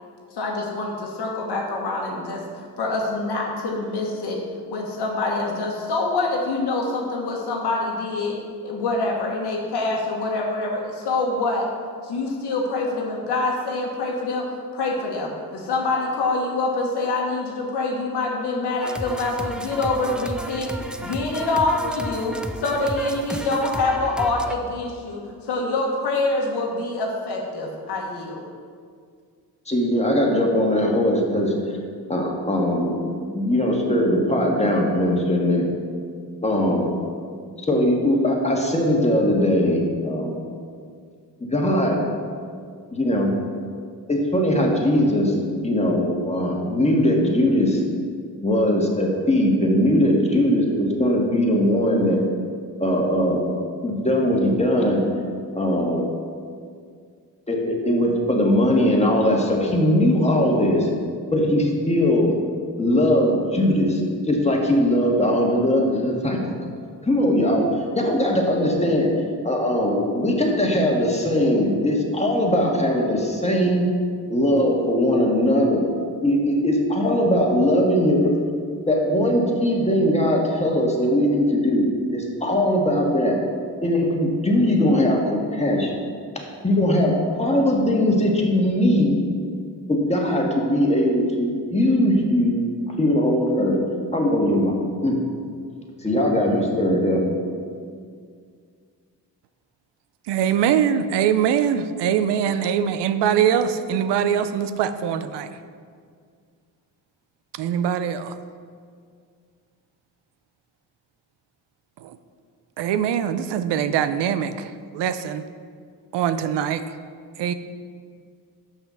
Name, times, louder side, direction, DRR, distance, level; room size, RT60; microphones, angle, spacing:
voice 1, 0.3-4.4 4.7-8.4 8.6-11.7 12.0-20.7 21.0-28.4, left 2 dB, 70° left, -1 dB, 1.4 m, -25 dB
Busybody Loop, 18.8-24.5, equal, ahead, 0.4 m, -33 dB
voice 2, 29.7-31.8 32.1-35.7 36.4-36.9 37.6-40.3 41.4-42.0 42.9-43.3 44.1-45.3 45.6-47.8 48.4-52.2 52.8-53.5 53.8-55.0 55.5-56.0 57.5-60.9 61.3-62.3 62.8-64.0 64.3-66.4 67.0-67.7 67.9-69.1 69.4-73.9 74.3-75.8 76.2-78.3 78.9-81.9 82.1-83.4 83.8-85.9 86.6-89.2 89.9-92.6 93.0-93.8 94.1-95.2 96.0-97.4, left 1 dB, 15° left, -1 dB, 1.7 m, -20 dB
voice 3, 100.3-105.5 107.6-108.3 112.0-112.1 112.8-114.7 114.9-115.4 116.1-116.8 117.4-117.5, right 8 dB, 80° right, 12 dB, 0.6 m, -22 dB
5.8 x 5.8 x 6.8 m, 2.1 s
cardioid pair, 75°, 41 cm